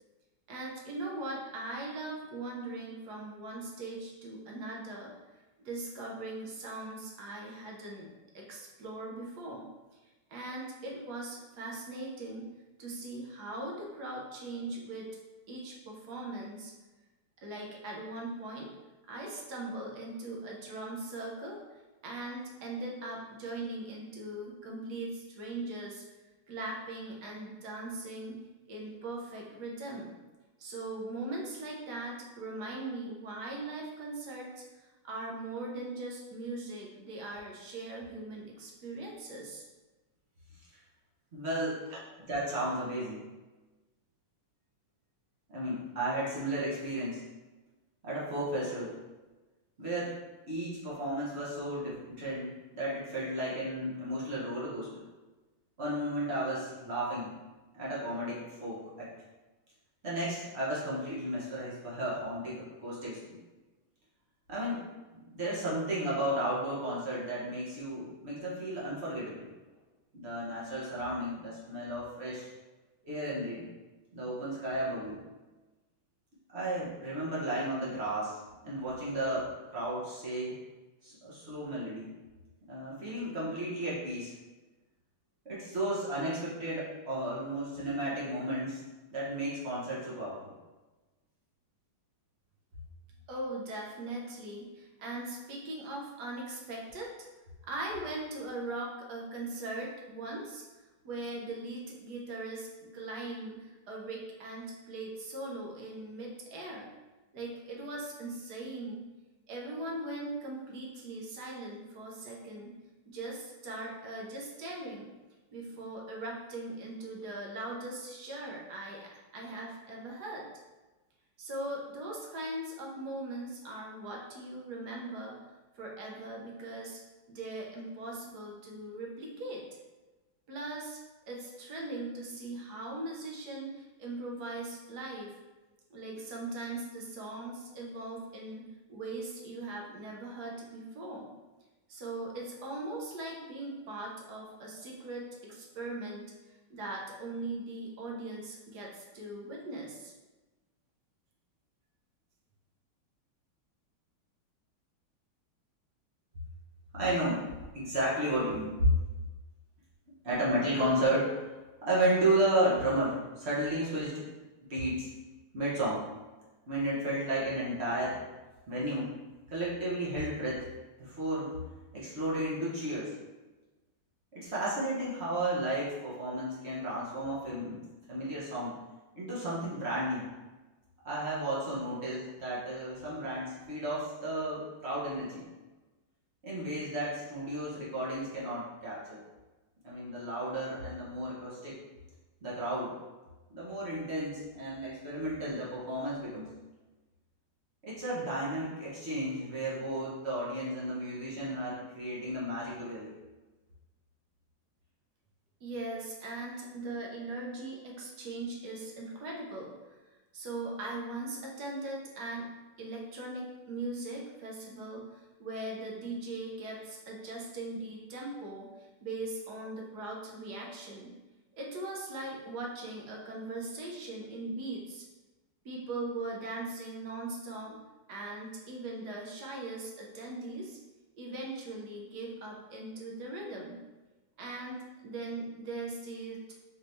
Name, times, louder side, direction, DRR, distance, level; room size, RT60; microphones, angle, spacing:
voice 1, 0.5-5.1 5.6-8.1 8.3-9.7 10.3-12.5 12.8-15.1 15.5-16.7 17.4-18.7 19.1-21.6 22.0-26.0 26.5-28.4 28.7-30.1 30.6-39.6 41.9-42.0 93.3-97.1 97.7-106.9 107.3-109.1 109.5-112.7 113.1-115.1 115.5-120.5 121.4-125.4 125.7-127.0 127.3-129.6 130.5-131.0 131.3-135.4 135.9-141.3 141.9-150.1 205.6-210.0 210.3-212.5 212.8-221.1 221.6-225.0 225.6-227.8 228.1-230.8 231.2-233.8 234.4-236.5, right 2 dB, 65° right, -1 dB, 1.1 m, -40 dB
voice 2, 41.3-41.8 42.3-43.2 45.5-47.2 48.0-49.0 49.8-50.2 50.5-55.0 55.8-57.3 57.7-59.1 60.0-63.4 64.5-64.8 65.3-69.5 70.1-72.5 73.0-73.6 74.1-75.2 76.5-78.4 78.6-80.5 81.0-82.1 82.7-84.3 85.4-88.8 89.1-90.5 156.9-158.9 160.2-161.4 161.8-164.3 164.7-165.1 165.5-166.1 166.7-168.2 168.7-169.1 169.5-170.7 171.0-171.6 171.9-173.1 174.3-177.8 178.1-178.7 179.2-180.3 181.0-185.5 186.4-189.2 189.8-191.8 192.4-192.9 193.5-196.5 197.8-203.1, right 1 dB, 45° right, -7 dB, 0.9 m, -33 dB
4.5 x 2.7 x 3.2 m, 1.2 s
omnidirectional pair, 2.3 m